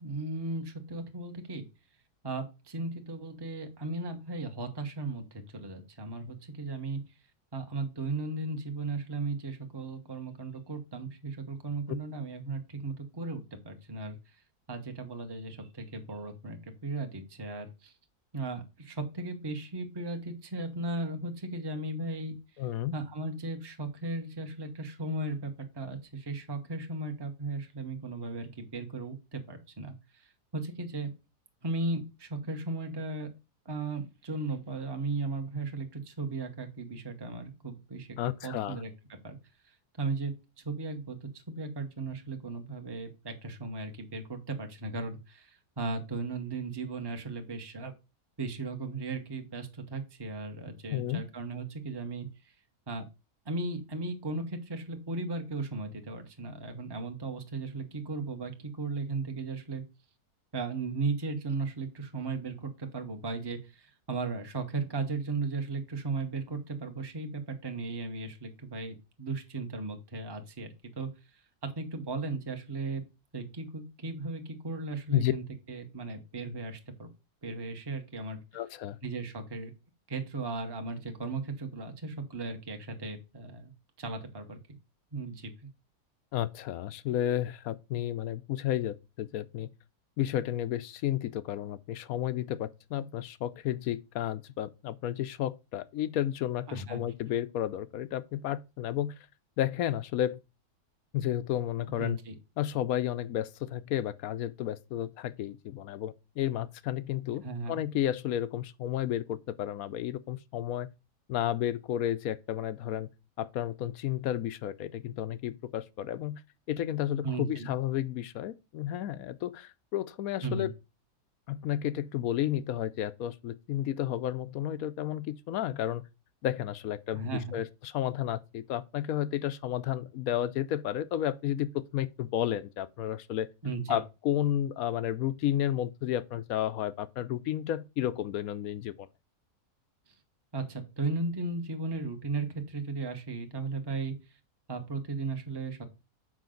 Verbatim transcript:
উম সত্যি কথা বলতে কি, আ চিন্তিত বলতে আমি না ভাই হতাশার মধ্যে চলে যাচ্ছি। আমার হচ্ছে কি যে আমি আ আমার দৈনন্দিন জীবনে আসলে আমি যে সকল কর্মকাণ্ড করতাম, সেই সকল কর্মকাণ্ড না আমি এখন আর ঠিকমতো করে উঠতে পারছি না। আর আ যেটা বলা যায় যে সবথেকে বড় রকমের একটা পীড়া দিচ্ছে। আর আ সবথেকে বেশি পীড়া দিচ্ছে আপনার হচ্ছে কি যে আমি ভাই হুম, আ আমার যে শখের যে আসলে একটা সময়ের ব্যাপারটা আছে, সেই শখের সময়টা ভাই আসলে আমি কোনোভাবে আরকি বের করে উঠতে পারছি না। হচ্ছে কি যে, আমি শখের সময়টা আ জন্য বা আমি আমার ভাই আসলে একটু ছবি আঁকাআঁকি বিষয়টা আমার খুব বেশি একটা আচ্ছা। পছন্দের একটা ব্যাপার। তো আমি যে ছবি আঁকবো, তো ছবি আঁকার জন্য আসলে কোনোভাবে একটা সময় আরকি বের করতে পারছি না। কারণ আ দৈনন্দিন জীবনে আসলে বেশ আ বেশি রকমেরই আরকি ব্যস্ত থাকছি। আর যে হুম, যার কারণে হচ্ছে কি যে আমি আ আমি আমি কোনো ক্ষেত্রে আসলে পরিবারকেও সময় দিতে পারছি না। এখন এমন তো অবস্থায় যে আসলে কি করব বা কি করলে এখান থেকে যে আসলে আ নিজের জন্য আসলে একটু সময় বের করতে পারবো বা এই যে আমার শখের কাজের জন্য যে আসলে একটু সময় বের করতে পারবো, সেই ব্যাপারটা নিয়েই আমি আসলে একটু ভাই দুশ্চিন্তার মধ্যে আছি আরকি। তো আপনি একটু বলেন যে আসলে এ কি কু কিভাবে কি করলে আসলে জি, এখান থেকে মানে বের হয়ে আসতে পারবো? বের হয়ে এসে আরকি আমার আচ্ছা। নিজের শখের ক্ষেত্র আর আমার যে কর্মক্ষেত্রগুলো আছে সবগুলো আরকি একসাথে আ চালাতে পারবো আরকি। হুম, জি ভাই। আচ্ছা, আসলে আপনি মানে বুঝাই যাচ্ছে যে আপনি বিষয়টা নিয়ে বেশ চিন্তিত। কারণ আপনি সময় দিতে পারছেন না। আপনার শখের যে কাজ বা আপনার যে শখটা, এইটার জন্য একটা হ্যাঁ, সময় যে বের করা দরকার, এটা আপনি পারছেন না। এবং দেখেন আসলে যেহেতু মনে করেন জি, আ সবাই অনেক ব্যস্ত থাকে বা কাজের তো ব্যস্ততা থাকেই জীবনে, এবং এর মাঝখানে কিন্তু হ্যাঁ, অনেকেই আসলে এরকম সময় বের করতে পারে না, বা এইরকম সময় না বের করে যে একটা মানে ধরেন আপনার মতন চিন্তার বিষয়টা, এটা কিন্তু অনেকেই প্রকাশ করে, এবং এটা কিন্তু আসলে হুম, খুবই জি, স্বাভাবিক বিষয়। হ্যাঁ? তো প্রথম এ হুম, আসলে আপনাকে এটা একটু বলেই নিতে হয় যে এত আসলে চিন্তিত হবার মতনও এটা তেমন কিছু না। কারণ দেখেন আসলে একটা হ্যাঁ, হ্যাঁ, বিষয়ের তো সমাধান আছেই। তো আপনাকে হয়তো এটার সমাধান দেওয়া যেতে পারে। তবে আপনি যদি প্রথম এ একটু বলেন যে আপনার আসলে হুম, আ জি। কোন আ মানে রুটিন এর মধ্য দিয়ে আপনার যাওয়া হয়, বা আপনার রুটিনটা কিরকম দৈনন্দিন জীবনে? আচ্ছা, দৈনন্দিন জীবনের রুটিনের ক্ষেত্রে যদি আসি, তাহলে ভাই আ প্রতিদিন আসলে সক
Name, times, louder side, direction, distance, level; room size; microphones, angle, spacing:
voice 1, 0.0-1.6 2.2-7.0 7.5-14.4 14.7-17.9 18.3-22.3 22.9-31.1 31.6-33.3 33.6-38.1 38.4-38.9 39.2-39.4 39.7-40.3 40.6-47.9 48.4-52.5 52.9-53.0 53.4-59.8 60.5-71.1 71.6-73.0 73.3-77.1 77.4-78.4 79.0-79.7 80.1-83.7 84.0-84.6 85.1-85.7 96.7-97.1 102.0-102.3 107.4-107.8 117.2-117.7 120.4-120.7 127.1-127.6 133.6-134.0 140.5-144.4 144.7-145.8, right 3 dB, 15° right, 1.1 m, -36 dB
voice 2, 22.6-23.0 38.2-38.8 50.9-51.2 75.1-75.3 78.5-79.0 86.3-89.7 90.2-99.1 99.6-100.4 101.1-102.2 102.6-110.9 111.3-113.1 113.4-116.4 116.7-120.7 121.5-126.0 126.4-133.5 133.9-139.1, left 12 dB, 70° left, 1.0 m, -32 dB
7.6 x 5.6 x 3.8 m
omnidirectional pair, 1.7 m